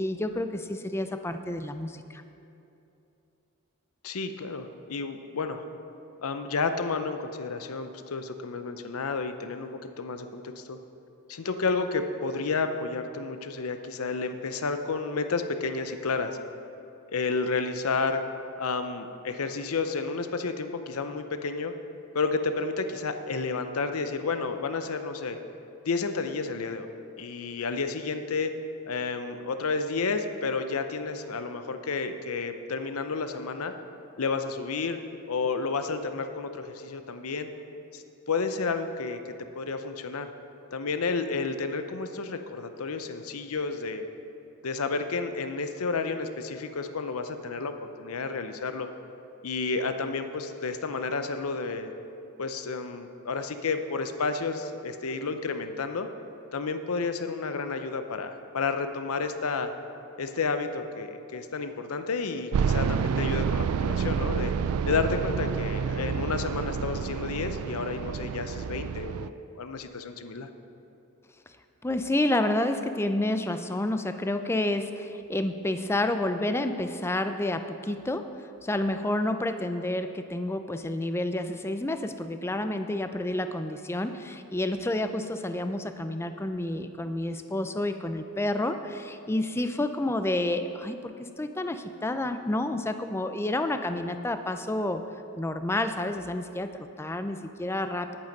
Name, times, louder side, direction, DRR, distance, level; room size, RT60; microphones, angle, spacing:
voice 1, 0.0-2.2 71.8-95.0 95.4-98.2, left 1 dB, 10° left, 8 dB, 0.4 m, -29 dB
voice 2, 4.0-5.6 6.2-10.8 11.3-16.4 17.1-18.2 18.6-21.7 22.1-25.4 25.9-26.9 27.2-28.5 28.9-33.7 34.2-35.0 35.3-37.5 37.9-39.2 39.6-40.3 40.7-44.0 44.6-48.9 49.4-51.9 52.4-56.1 56.5-59.7 60.2-64.5 64.9-70.5, left 4 dB, 80° left, 8 dB, 0.7 m, -31 dB
sound 1, 62.5-69.3, right 6 dB, 85° right, 0.3 m, -29 dB
10.5 x 8.6 x 5.2 m, 2.8 s
head